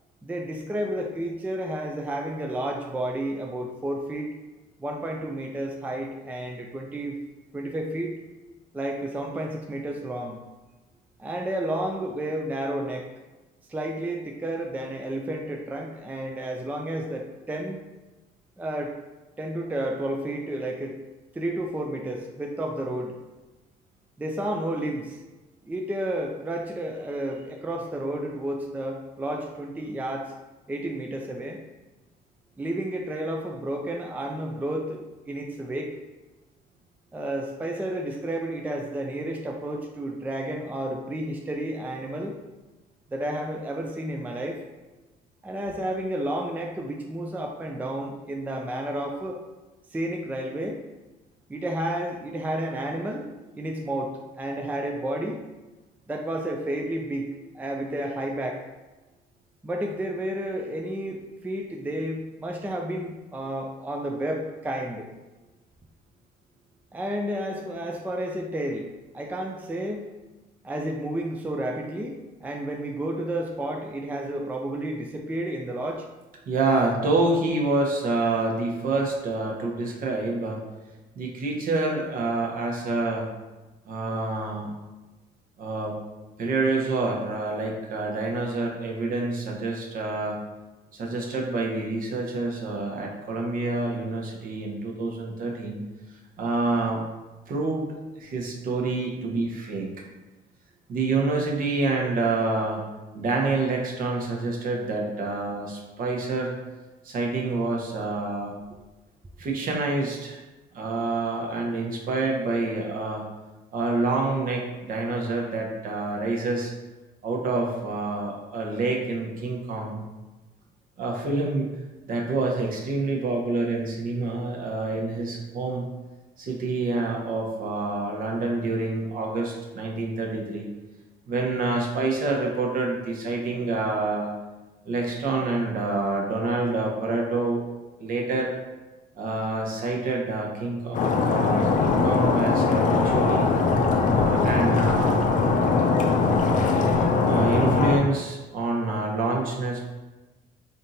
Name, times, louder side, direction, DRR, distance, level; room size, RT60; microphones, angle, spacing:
voice 1, 0.2-4.3 4.8-7.2 7.5-8.1 8.7-10.4 11.2-13.1 13.7-17.8 18.6-18.9 19.4-21.0 21.3-23.2 24.2-25.2 25.7-30.3 30.7-31.6 32.6-35.9 37.1-42.4 43.1-44.6 45.4-49.4 49.9-50.8 51.5-53.3 53.5-55.4 56.1-57.3 57.5-58.6 59.6-65.1 66.9-68.9 69.1-70.1 70.6-76.0, right 1 dB, 10° right, 2 dB, 0.3 m, -31 dB
voice 2, 76.5-80.6 81.2-83.3 83.9-84.7 85.6-86.0 86.4-90.4 91.0-95.8 96.4-97.0 97.5-97.9 98.2-99.9 100.9-102.9 103.1-106.5 107.0-108.6 109.4-110.4 110.7-113.3 113.7-116.7 117.2-120.0 121.0-121.7 122.1-125.8 126.4-130.7 131.3-134.3 134.8-137.6 138.0-138.5 139.1-143.5 144.1-145.3 146.9-149.8, right 3 dB, 55° right, 0 dB, 0.9 m, -27 dB
Stream, 140.9-148.0, left 4 dB, 50° left, 0.5 m, -21 dB
3.6 x 2.7 x 4.0 m, 1.1 s
cardioid pair, 110°, 17 cm